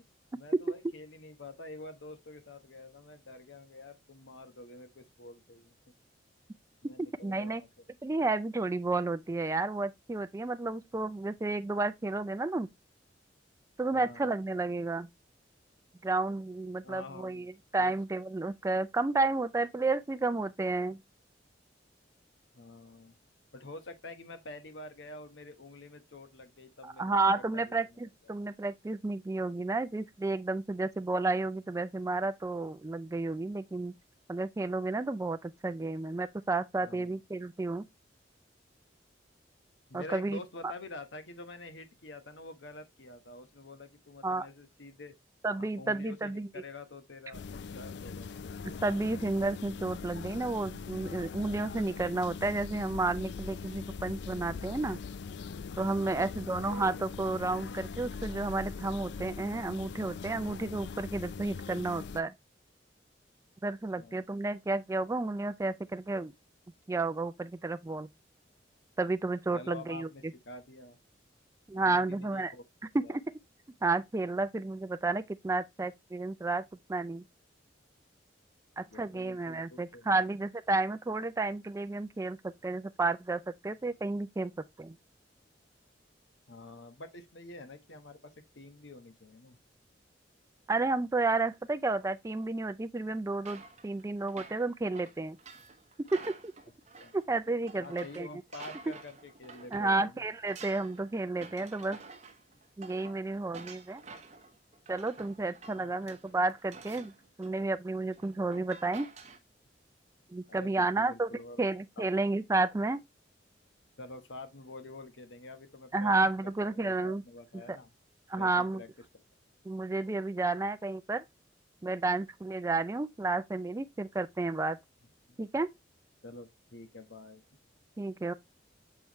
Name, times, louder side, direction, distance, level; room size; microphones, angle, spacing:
voice 1, 0.3-5.7 6.8-7.7 13.9-14.3 16.8-17.5 17.8-17.9 22.5-23.1 23.5-27.8 28.2-28.3 36.8-37.2 39.9-45.1 45.6-47.4 47.7-48.6 56.1-56.5 64.0-64.2 69.5-71.0 71.7-72.6 73.0-73.2 78.8-80.2 86.5-89.6 97.0-97.1 97.8-100.2 105.7-106.2 110.5-111.7 112.0-112.1 114.0-116.1 116.6-117.9 118.4-118.9 119.1-119.2 125.3-125.4 126.2-127.4, left 2 dB, 85° left, 1.1 m, -47 dB
voice 2, 7.2-7.6 8.0-12.7 13.8-15.1 16.0-21.0 26.8-33.9 34.3-37.8 39.9-40.4 40.6-40.7 44.2-44.5 45.4-46.5 48.8-55.0 55.8-62.3 63.6-66.3 66.9-68.1 69.0-70.1 71.7-72.5 72.9-73.2 73.8-76.6 76.9-77.2 78.8-84.5 84.8-85.0 90.7-95.4 96.4-96.5 97.1-98.3 99.7-102.0 102.8-104.0 104.9-107.1 107.4-109.1 110.3-111.3 111.6-113.0 115.9-117.2 117.7-117.8 118.3-118.8 119.7-121.2 121.8-124.8 125.4-125.7 128.0-128.3, right 3 dB, 15° right, 0.3 m, -31 dB
sound 1, 47.3-62.2, left 5 dB, 65° left, 0.4 m, -41 dB
sound 2, 93.4-100.0 100.2-109.4, right 4 dB, 40° right, 1.0 m, -50 dB
7.3 x 4.5 x 3.0 m
head